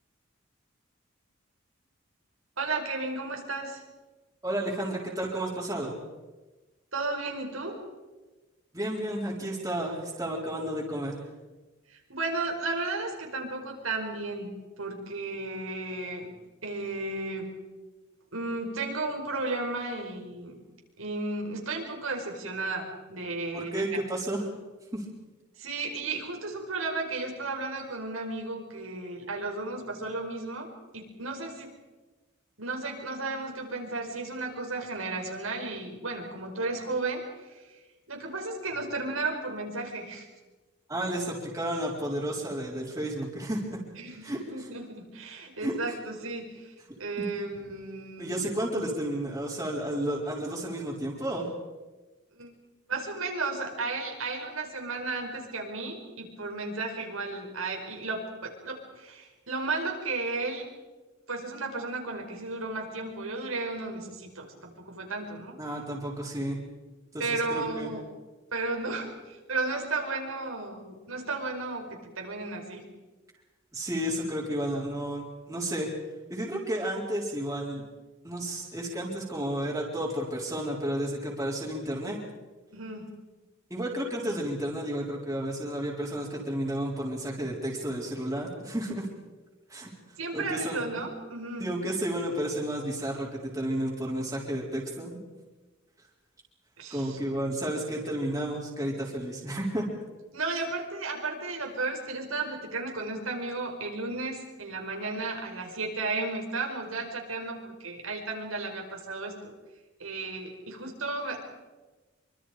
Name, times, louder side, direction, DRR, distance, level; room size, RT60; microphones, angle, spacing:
voice 1, 2.6-3.8 6.9-7.9 11.9-16.3 16.6-17.6 18.3-20.6 21.0-23.8 25.6-31.7 32.6-37.8 38.1-40.3 44.0-48.3 52.3-52.5 52.9-60.7 61.3-65.6 67.2-68.1 68.5-72.8 82.7-83.1 90.2-91.7 96.8-97.2 100.3-109.5 110.0-111.4, right 3 dB, 90° right, 2 dB, 5.2 m, -34 dB
voice 2, 4.4-6.0 8.7-11.2 23.5-24.4 24.9-25.0 40.9-43.6 44.2-44.7 45.6-45.8 47.2-47.3 48.2-51.5 65.6-66.6 67.1-67.9 73.7-75.9 76.3-77.9 78.2-82.2 83.7-89.1 89.7-89.9 90.3-90.8 91.6-95.2 96.9-99.9, right 1 dB, 15° right, -5 dB, 4.2 m, -32 dB
25.5 x 24.5 x 5.1 m, 1.2 s
head